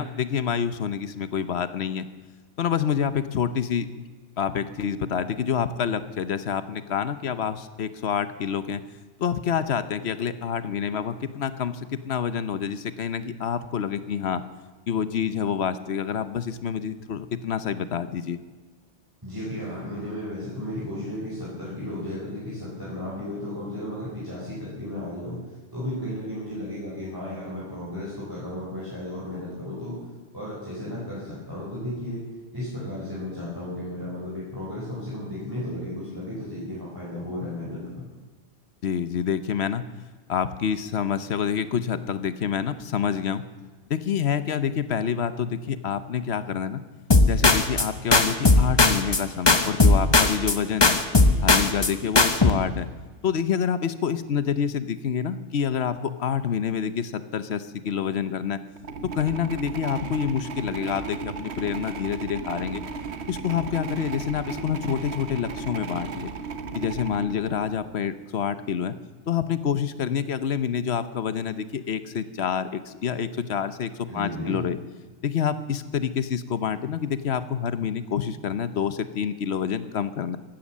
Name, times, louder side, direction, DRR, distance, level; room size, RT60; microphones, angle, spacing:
voice 1, 0.0-2.1 2.6-3.9 4.4-8.8 9.2-14.4 14.9-18.4 38.8-39.8 40.3-43.4 43.9-46.8 47.3-51.0 51.4-52.9 53.2-58.6 59.1-62.8 63.3-66.3 66.7-69.0 69.3-74.8 75.2-80.4, left 7 dB, 60° left, 13 dB, 1.0 m, -27 dB
voice 2, 19.2-25.4 25.7-30.0 30.3-32.2 32.5-37.8 74.1-74.6, left 1 dB, 15° right, -8 dB, 4.8 m, -34 dB
sound 1, 47.1-47.9 48.1-49.2 49.5-50.6 50.8-51.9 52.2-52.5, left 3 dB, 25° left, 0.8 m, -18 dB
sound 2, 58.7-68.1, right 4 dB, 60° right, 1.4 m, -35 dB
15.0 x 12.5 x 7.4 m, 1.3 s
omnidirectional pair, 1.3 m